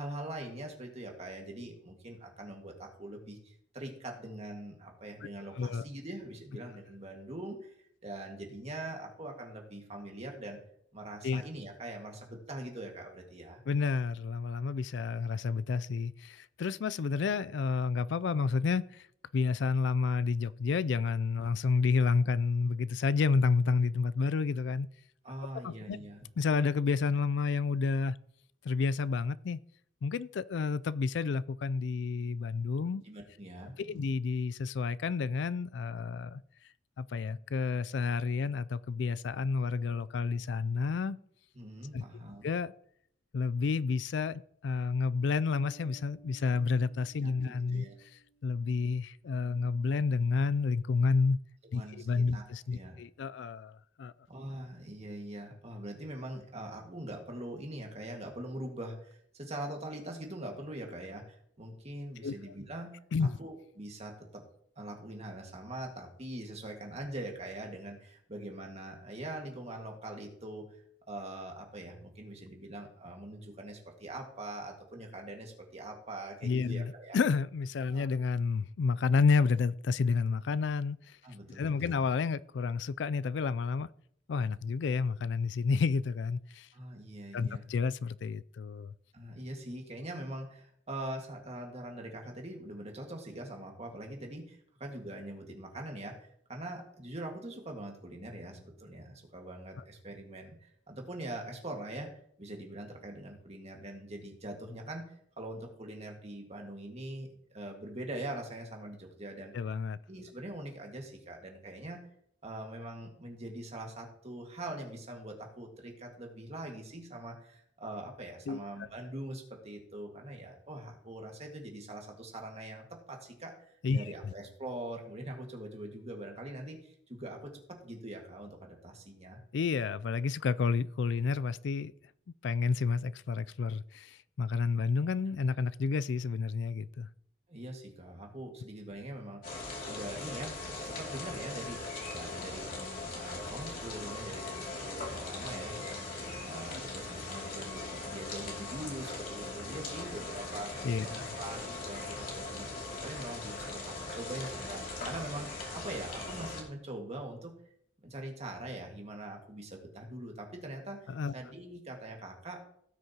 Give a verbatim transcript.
hal-hal lainnya seperti itu ya, Kak, ya. Jadi mungkin akan membuat aku lebih terikat dengan apa ya, dengan lokasi gitu ya, bisa bilang dengan Bandung dan jadinya aku akan lebih familiar dan merasa Iya. ini ya, Kak, ya, merasa betah gitu ya, Kak, berarti ya? Bener, lama-lama bisa ngerasa betah sih. Terus Mas sebenarnya, eee, nggak apa-apa, maksudnya kebiasaan lama di Jogja jangan langsung dihilangkan begitu saja mentang-mentang di tempat baru gitu kan. Nggak apa-apa Oh, iya maksudnya iya. misal ada kebiasaan lama yang udah terbiasa banget nih, mungkin te eee, tetap bisa dilakukan di Bandung, Di Bandung ya? tapi di disesuaikan dengan, eee, apa ya, keseharian atau kebiasaan warga lokal di sana, Mhm, paham. sehingga lebih bisa, eee, nge-blend lah Mas ya, bisa bisa beradaptasi Nyatu dengan gitu ya? lebih, eee, nge-blend dengan lingkungan di Lingkungan Bandung sekitar itu gitu ya? sendiri. Heeh heeh. Wah, iya iya. Wah, berarti memang, eee, aku nggak perlu ini ya, Kak, ya, nggak perlu merubah secara totalitas gitu nggak perlu ya, Kak, ya? Mungkin bisa dibilang aku bisa tetap ngelakuin hal yang sama, tapi sesuaikan aja ya, Kak, ya, dengan bagaimana, eee, ya lingkungan lokal itu, eee, apa ya, mungkin bisa dibilang, eee, menunjukkannya seperti apa, ataupun ya keadaannya seperti apa, kayak Iya, gitu ya, Kak, ya? misalnya Oh, dengan makanannya, beradaptasi dengan makanan, ah, betul misalnya mungkin betul. awalnya nggak kurang suka nih, tapi lama-lama, "Oh enak juga ya makanan di sini," gitu kan. Oh, iya Contoh iya. kecilnya seperti itu. Eee, iya sih, kayaknya memang, eee, sa eee, saran dari Kakak tadi bener-bener cocok sih, Kak, sama aku. Apalagi tadi Kakak juga nyebutin makanan ya, karena jujur aku tuh suka banget kuliner ya sebetulnya, suka banget eksperimen ataupun ya explore lah ya, bisa dibilang terkait dengan kuliner dan jadi jatuhnya kan kalau untuk kuliner di Bandung ini, eee, berbeda ya rasanya sama di Jogja dan Beda banget. ini sebenarnya unik aja sih, Kak, dan kayaknya, eee, memang menjadi salah satu hal yang bisa membuat aku terikat lebih lagi sih sama, eee, apa ya, sama Iya Bandung seperti itu. Karena ya, wah aku rasa itu jadi salah satu sarana yang tepat sih, Kak, dari iya. aku explore, kemudian aku coba-coba juga, barangkali nanti juga aku cepat gitu ya, Kak, untuk adaptasinya. Iya, apalagi suka kuli kuliner pasti pengen sih Mas explore-explore makanan Bandung kan enak-enak juga sih sebenarnya gitu. Iya sih, Kak, aku sedikit banyaknya memang udah ini ya, sempat dengar ya dari nggak hanya dari temen, eee, kampusku, kemudian dari teman-teman yang sudah lama ya ikut, eee, ikut sama-sama dari dia jauh lebih dulu seperti itu. Dan iya sih beberapa Iya. tempat gitu yang kita coba di sebenarnya memang belum sempat aku cobain sih, Kak. Karena memang apa ya, aku masih mencoba untuk mencari cara ya gimana aku bisa betah dulu. Tapi ternyata Heeh. tadi katanya Kakak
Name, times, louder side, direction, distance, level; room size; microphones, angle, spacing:
voice 1, 0.0-7.7 8.0-10.6 10.9-13.6 25.2-26.2 33.0-34.1 41.5-42.5 47.2-47.3 47.7-47.9 51.6-52.4 52.7-53.0 54.3-62.9 63.4-64.4 64.7-70.8 71.1-77.2 77.9-78.1 81.2-82.0 86.7-87.7 89.1-102.1 102.4-109.5 110.1-112.0 112.4-129.4 137.5-139.4 139.9-155.5 155.7-157.5 158.0-162.6, right 1 dB, 35° right, 1.8 m, -43 dB
voice 2, 13.7-19.1 19.3-24.9 25.6-26.0 26.4-28.2 28.6-29.6 30.0-33.0 33.8-36.4 37.0-41.2 41.9-42.0 42.4-42.7 43.3-47.8 48.4-51.4 51.7-54.1 62.2-62.3 63.1-63.4 76.4-81.0 81.6-83.9 84.3-86.7 87.3-88.9 99.8-99.9 109.5-110.0 118.5-118.6 123.8-124.3 129.5-131.9 132.4-137.1 150.8-151.3 161.1-161.3, left 5 dB, 70° left, 0.4 m, -30 dB
Bass guitar, 45.5-49.0, right 4 dB, 5° left, 3.3 m, -60 dB
sound 1, 139.4-156.6, left 2 dB, 50° left, 2.7 m, -40 dB
17.0 x 6.5 x 2.9 m
head